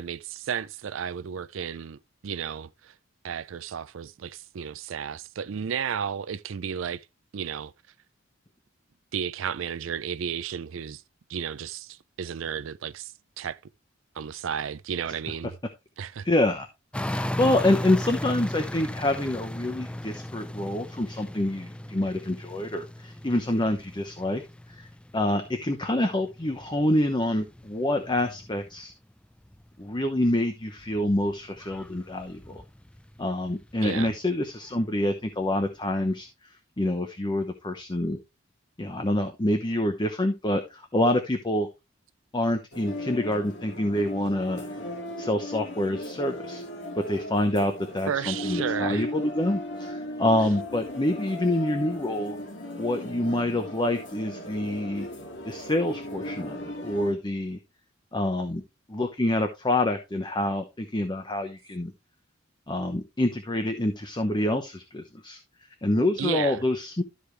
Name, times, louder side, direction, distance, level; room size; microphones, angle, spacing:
voice 1, 0.0-2.9 3.2-7.1 7.3-7.7 9.1-11.0 11.3-13.6 14.1-15.5 16.0-16.3 33.8-34.1 48.1-49.1 66.2-66.6, right 8 dB, 80° right, 0.4 m, -33 dB
voice 2, 16.2-16.7 17.0-24.4 24.7-24.9 25.1-28.9 29.8-32.6 33.2-38.2 38.8-41.7 42.3-44.6 45.2-46.6 47.1-52.4 52.8-55.1 55.4-57.6 58.1-58.6 58.9-61.9 62.7-65.4 65.8-67.0, left 1 dB, 25° left, 0.9 m, -27 dB
sound 1, 16.9-28.9 29.2-34.1 34.7-34.8, left 1 dB, 5° left, 0.4 m, -37 dB
sound 2, 42.7-57.1, left 1 dB, 65° left, 2.2 m, -36 dB
13.0 x 4.9 x 3.2 m
head